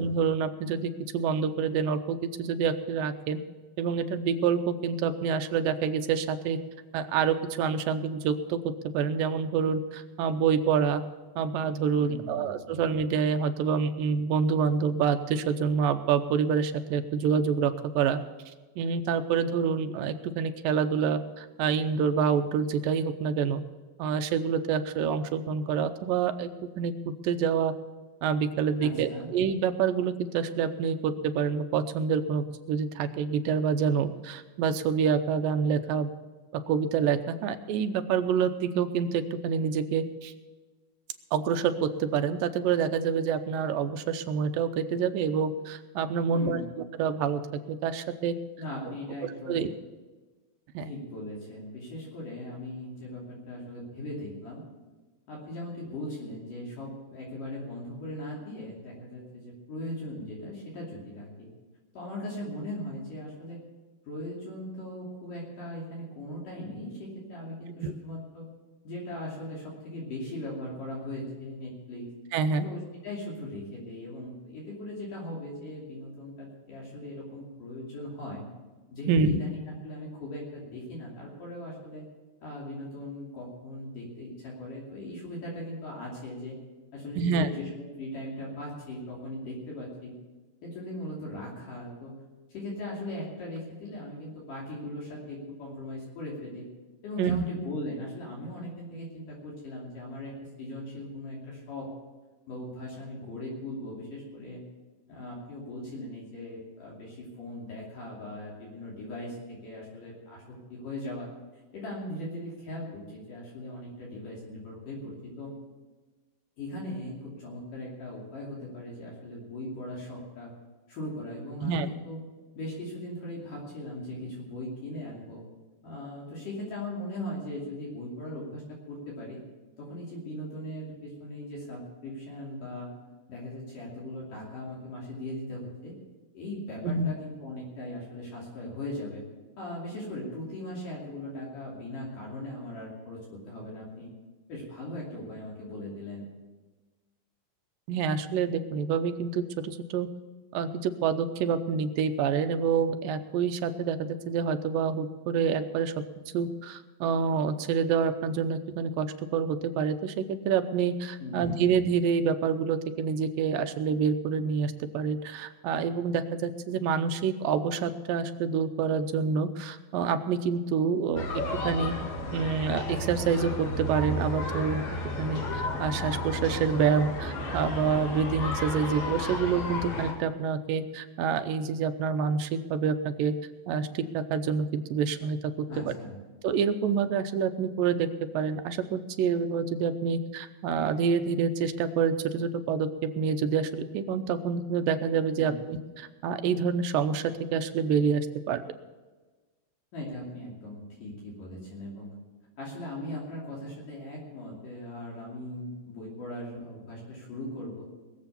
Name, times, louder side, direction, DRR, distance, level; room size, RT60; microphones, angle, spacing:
voice 1, 0.0-3.4 3.8-6.6 6.9-8.6 8.9-11.0 11.4-18.2 18.8-23.6 24.0-26.5 26.8-27.7 28.2-36.1 36.5-40.3 41.3-46.6 47.0-47.4 47.7-48.3 49.2-49.7 50.7-50.9 67.8-67.9 72.3-72.7 79.1-79.4 87.2-87.5 97.2-97.5 121.6-121.9 136.8-137.1 147.9-150.1 150.5-155.9 156.3-171.3 171.6-171.9 172.3-174.8 175.2-183.3 183.7-185.9 186.4-188.1 188.3-198.6, right 6 dB, 75° right, 8 dB, 2.3 m, -27 dB
voice 2, 12.0-12.8 28.8-29.3 46.2-46.7 48.6-49.6 50.8-54.6 55.3-61.5 61.9-63.6 64.1-68.5 68.8-72.1 72.6-78.5 78.9-82.0 82.4-86.6 86.9-90.1 90.6-92.2 92.5-96.7 97.0-101.9 102.5-104.6 105.1-111.3 111.7-115.6 116.6-120.5 120.9-122.2 122.6-125.4 125.8-128.6 128.9-129.4 129.8-132.9 133.3-135.9 136.3-139.2 139.6-144.1 144.5-146.3 161.2-161.6 185.7-186.1 195.4-195.7 199.9-202.1 202.6-207.8, left 1 dB, 60° left, -4 dB, 4.3 m, -39 dB
sound 1, 171.2-180.1, left 1 dB, 75° left, 3.9 m, -33 dB
21.0 x 7.4 x 6.9 m, 1.3 s
omnidirectional pair, 4.4 m